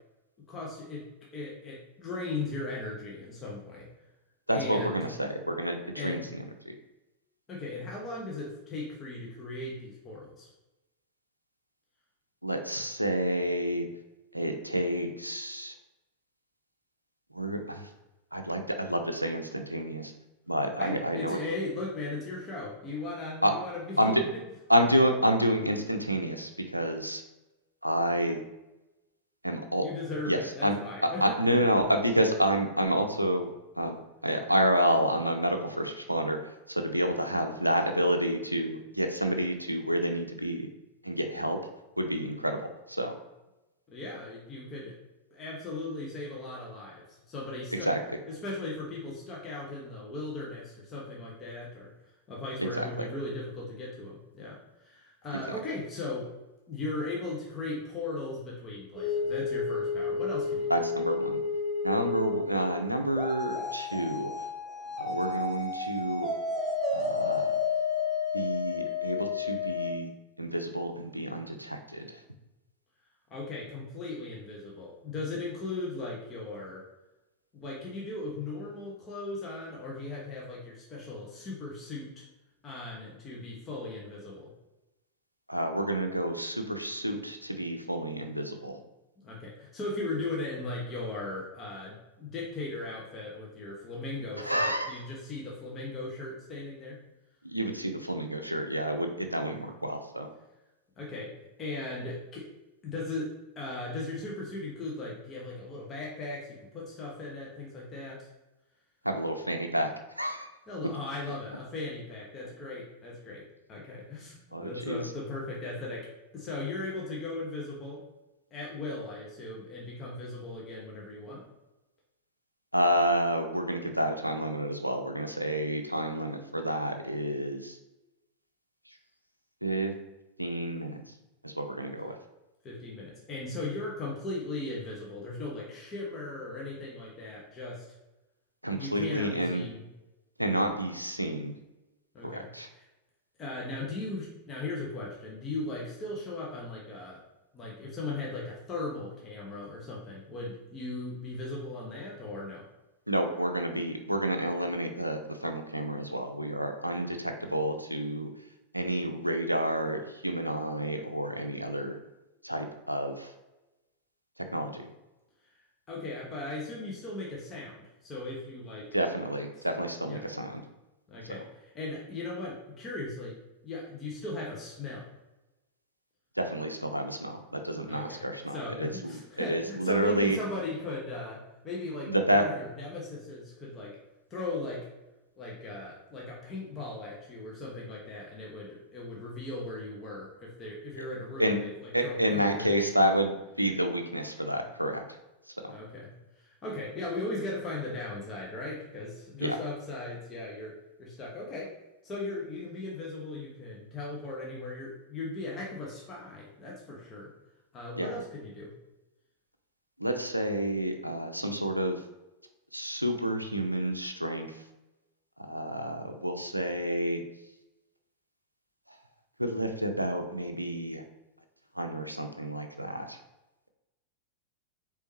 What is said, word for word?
costs it it it drains your energy in some way. That's what we're And gonna say. We're gonna it and drains the energy. okay, and how long does it f take for you to create these portals? Let's say it takes we're I'd like to I'd love to say instantaneous, but I Hey, I it's don't hey, look, man, it's your show. You wanna I, you wanna I'm do, be I'm doing I'm doing instantaneous because I am all you deserve it. yes, That's I'm why. I, I, no no no uh, because I'm I'm also uh, I, I R L, I'm a medical first responder, so to be able to have that ability to get somebody to where they need to be and get help would be incredible. So Yeah, you could absolutely save a lot of lives. Somebody stuck, exactly, especially for people stuck out in the wilderness or something like that, or a place where it would be exactly, really difficult to get to them. Yeah. Uh, exactly. okay, so you're able to create portals between places. That's your first power. What else can you do? That's number one. Number w- uh, number two, uh, we're going to uh, be able to be invisible and be undetected. Okay, completely invisible. Does it include like your like can you do it with normal clothes on, or do you have to have like your special super suit on to be fully invisible? Uh, we're gonna go super suit to be fully invisible. Okay. So if you were doing it in like your uh dictator outfit with your flamingo shirt, you'd just see the flamingo shirt standing there? You would see the flamingo shirt. Yeah, it would it that wouldn't Okay. work well. So Okay. And c- does it uh does your super suit include like do you have like a little backpack so you can put stuff in it, things like that? have a little fanny pack. No, oh, I love it. A fanny pack. That's great. That's great. Okay. Oh, That's uh, jeez. the perfect aesthetic. So you're able to go invisible at will, I assume, and become visible again whenever you want. Uh, we're gonna give that a time limit as well. We're gonna say time limit for that is fifteen minutes is what we're gonna go with. fifteen minutes. And so you're completely invisible. There's no like shimmer or anything like that. Just you cannot Completely be and seen. cannot be seen. Okay. Correct. Uh, now, do you? Now, here's a question: Do you like still show up on like a like if someone had like a thermal camera or something? Would you be visible on that or no? Nope, we're gonna be we're gonna eliminate the the thermal camera as well. We are undetectable to any radar, human eye, or any other type of technology. Okay, but I assume you still make a sound. So if you like, Definitely, definitely still yeah, make a sound. okay. So And you know what? Curiously, yeah, do you still have a smell? definitely still have a smell. That doesn't mask Okay, our smell. so It is it is so maybe literally somebody could uh maybe like the one bet. of your nemesises could like throw like like uh like a paintball at you or something like that, and it would it would reveal where you were if they if you're in a room In and they've like thrown in paint that at case, you. that would be the weakness for that. Correct. So Okay. Okay. Yeah, we always got to find the downside, right? Because just yeah, upsides, yeah, you're you're stuck. Okay. So you're you can be invisible, you can teleport anywhere. You're you'd be a heck of a spy, that's for sure. Uh, what yeah. else could you do? Let's say uh, some sort of superhuman strength. Uh, we'll say could lift about maybe a ton or something like that.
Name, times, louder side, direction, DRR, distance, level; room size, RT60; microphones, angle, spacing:
voice 1, 0.5-1.1 1.3-3.9 4.5-5.1 6.0-6.3 7.5-10.5 20.8-24.4 29.8-31.6 43.9-44.9 45.3-47.9 48.3-51.9 52.3-56.3 56.7-60.8 73.3-76.8 77.5-82.2 82.6-84.5 89.2-97.0 99.5-99.6 101.0-101.3 101.6-102.5 102.8-108.3 110.7-113.4 113.7-116.1 116.3-118.0 118.5-121.5 132.6-137.8 138.7-139.8 142.1-142.9 143.4-147.2 147.5-152.6 165.9-168.9 170.0-170.2 171.1-171.4 171.7-173.4 173.6-175.1 177.8-178.2 178.5-184.0 184.3-184.9 185.4-191.7 192.0-192.9 195.7-196.1 196.4-200.7 201.0-201.7 202.0-207.3 207.7-208.7, left 2 dB, 25° left, -4 dB, 1.0 m, -38 dB
voice 2, 4.5-6.7 12.4-13.9 14.3-15.8 17.3-17.9 18.3-20.1 20.5-21.4 23.4-23.5 24.0-24.2 24.7-27.2 27.8-28.4 29.4-29.9 30.3-30.7 31.2-33.5 33.8-34.0 34.2-36.4 36.7-40.7 41.0-41.6 42.0-43.2 47.7-48.2 52.6-53.1 60.7-61.4 61.8-64.3 65.0-66.3 66.9-67.6 68.3-70.1 70.4-72.2 85.5-88.8 94.4-95.0 97.4-100.3 109.0-110.5 114.5-115.1 122.7-127.8 128.9-129.0 129.6-129.9 130.4-131.0 131.4-132.2 138.6-139.6 140.4-141.6 142.2-142.7 153.1-158.3 158.7-162.0 162.4-163.3 164.4-164.9 168.9-170.6 176.4-180.4 182.1-182.4 191.0-191.1 191.4-191.6 191.9-195.0 199.4-199.6 208.0-208.1 210.0-212.0 212.7-214.6 215.4-217.2 219.4-221.0 221.7-223.2, equal, 90° right, 6 dB, 0.4 m, -29 dB
sound 1, 59.0-69.9, left 5 dB, 10° right, 1.2 m, -31 dB
4.3 x 3.4 x 3.1 m, 0.99 s
figure-of-eight pair, 90°, 0 cm